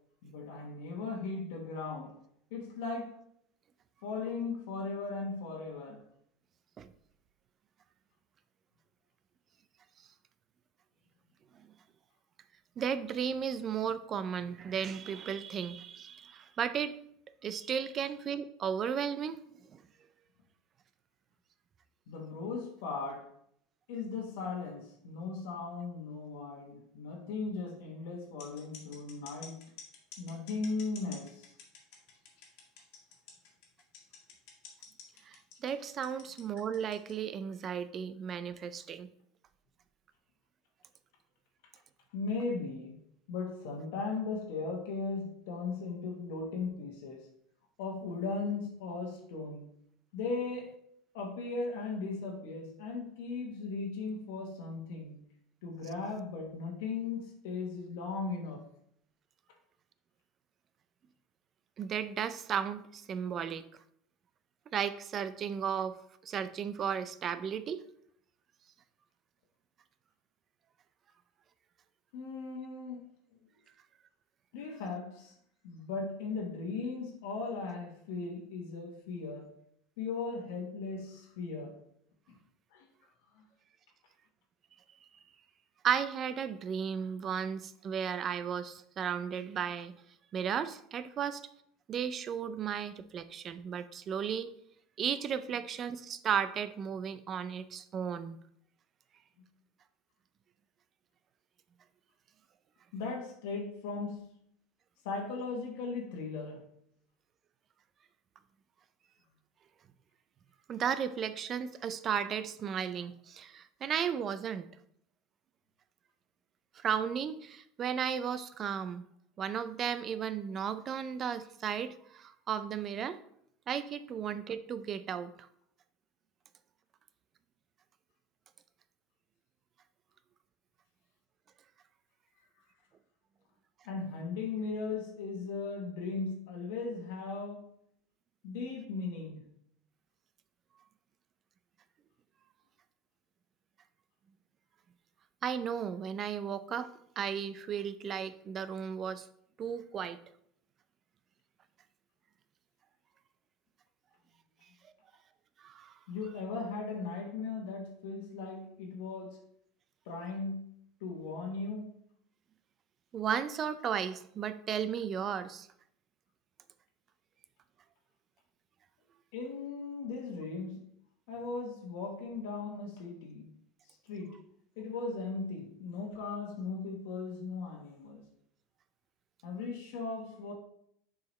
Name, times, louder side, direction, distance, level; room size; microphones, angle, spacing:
voice 1, 0.2-2.2 2.5-3.2 4.0-6.0 22.1-23.3 23.9-29.6 30.2-31.5 42.1-43.0 43.3-47.3 47.8-49.7 50.1-50.8 51.1-55.2 55.6-58.6 72.1-73.1 74.5-75.3 75.6-79.5 80.0-81.8 82.3-82.4 82.7-82.9 83.3-83.4 102.9-104.3 105.0-106.7 133.8-137.7 138.4-139.5 156.1-159.4 160.1-161.9 169.3-170.9 171.3-173.5 174.1-174.5 174.8-178.2 179.4-180.5, left 4 dB, 80° left, 1.3 m, -38 dB
voice 2, 12.8-17.0 17.4-19.4 35.3-39.1 61.8-63.6 64.7-66.0 66.2-67.8 85.8-90.0 90.3-91.4 91.9-94.5 95.0-98.4 110.7-114.7 116.8-119.1 119.4-123.2 123.7-125.5 145.4-146.9 147.2-149.3 149.6-150.2 155.6-155.9 163.1-165.7, right 8 dB, 30° right, 0.4 m, -34 dB
sound 1, 28.4-37.1, left 6 dB, 65° left, 1.6 m, -51 dB
7.2 x 4.7 x 3.1 m
supercardioid pair, 150°, 0 cm